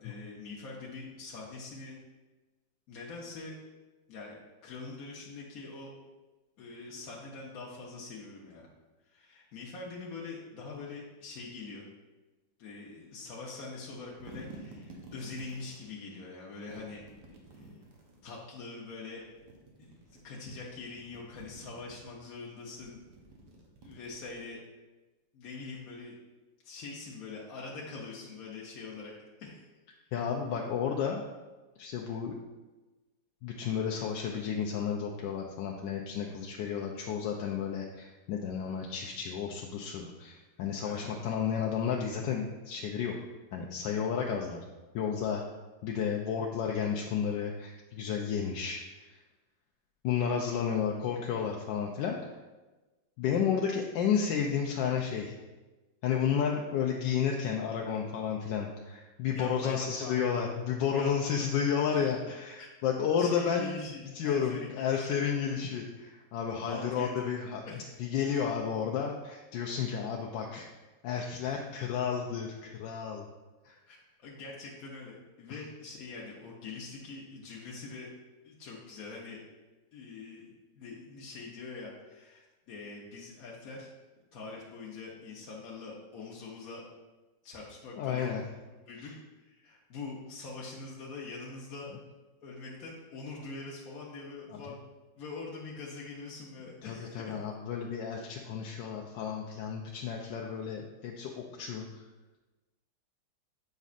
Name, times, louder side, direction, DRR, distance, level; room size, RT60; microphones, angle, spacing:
voice 1, 0.0-2.0 2.9-3.6 4.1-5.9 6.6-8.7 9.0-11.8 12.6-17.0 17.6-17.7 18.2-19.2 19.8-23.0 23.8-24.6 25.3-26.1 26.6-29.1 29.4-29.7 40.8-41.1 50.4-50.6 59.3-60.2 60.9-61.5 61.9-62.1 62.6-62.7 63.2-65.2 66.6-67.1 67.7-68.0 71.4-71.5 73.9-78.1 78.4-79.4 79.9-83.9 84.3-86.8 87.4-88.6 88.9-91.9 92.4-94.8 95.2-97.4, left 3 dB, 60° left, -4 dB, 1.1 m, -44 dB
sound 1, 14.0-15.8 16.6-18.2 19.2-20.2 20.6-22.1 22.7-24.5, right 2 dB, 65° right, 1.5 m, -51 dB
voice 2, 30.1-31.2 31.8-32.3 33.4-43.1 43.5-44.6 44.9-45.4 45.8-48.8 49.1-49.2 50.0-52.4 53.2-55.3 56.0-63.7 64.1-67.6 68.0-70.7 71.0-73.3 73.6-73.8 75.5-75.6 88.0-88.4 94.5-94.6 96.8-102.0, left 7 dB, 80° left, 0 dB, 1.2 m, -32 dB
8.1 x 5.3 x 2.5 m, 1.2 s
omnidirectional pair, 2.0 m